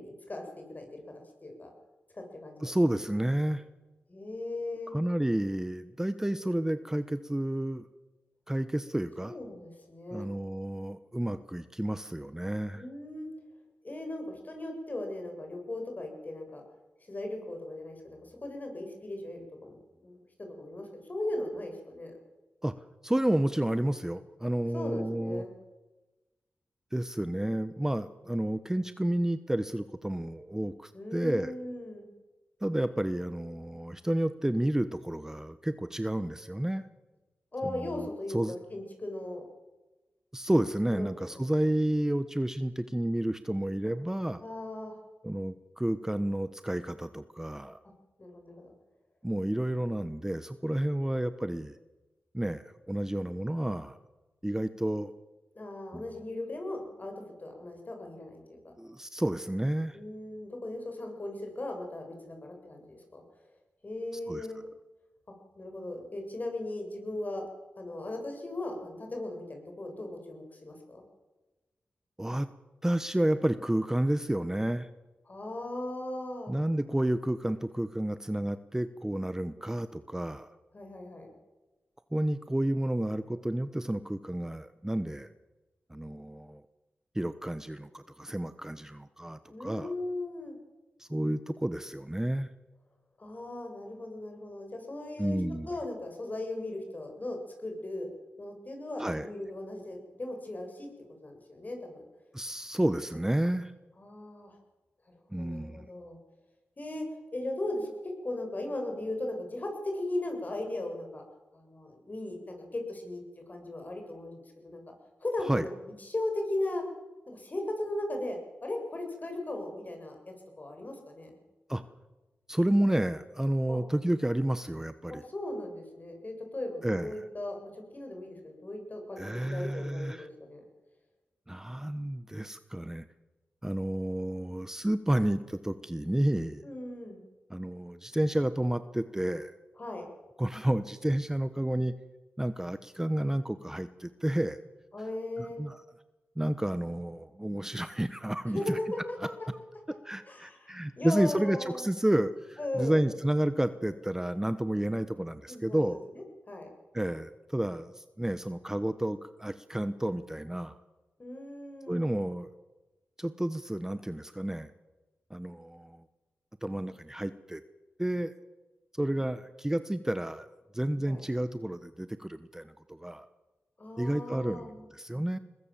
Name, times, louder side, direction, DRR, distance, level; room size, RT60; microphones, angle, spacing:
voice 1, 0.0-1.7 2.1-2.7 4.1-4.9 9.2-10.3 12.7-13.3 13.8-16.6 17.1-22.2 24.7-25.5 30.9-32.1 37.5-39.4 40.9-41.4 43.8-43.9 44.4-45.0 48.2-48.7 55.5-58.7 59.9-63.2 63.8-64.6 65.6-67.5 67.8-71.0 75.3-76.5 80.7-81.3 89.5-90.6 93.2-95.4 95.7-98.1 98.4-102.1 104.0-104.6 105.1-106.2 106.8-111.2 111.5-114.8 115.2-116.8 117.3-121.3 123.7-123.8 125.1-130.6 136.6-137.2 139.8-140.1 144.9-145.6 148.5-149.0 150.3-151.8 152.6-153.0 155.5-156.7 161.2-162.1 171.1-171.2 173.8-174.7, left 1 dB, 40° left, 3 dB, 7.2 m, -38 dB
voice 2, 2.6-3.6 4.9-7.9 8.5-9.3 10.1-12.8 22.6-22.7 23.0-25.4 26.9-31.5 32.6-36.9 37.6-38.5 40.3-44.4 45.2-47.8 49.2-51.7 52.3-54.0 54.4-55.1 55.9-56.0 58.8-60.0 64.3-64.5 72.2-72.5 72.8-74.9 76.5-80.5 82.1-85.3 85.9-86.6 87.1-89.9 91.0-92.5 95.2-95.7 99.0-99.3 102.3-103.7 105.3-105.9 115.5-115.6 121.7-121.8 122.5-125.2 126.8-127.1 129.2-130.3 131.5-133.1 133.6-136.6 137.5-139.5 140.4-141.9 142.4-144.6 145.4-145.8 146.4-148.8 149.2-149.3 150.0-156.0 156.9-160.8 161.9-162.5 163.2-164.7 165.3-166.0 166.6-167.6 168.0-168.3 168.9-170.5 170.7-173.3 174.0-175.4, right 1 dB, 10° right, 12 dB, 1.0 m, -30 dB
21.5 x 21.0 x 7.6 m, 1.1 s
cardioid pair, 55°, 4 cm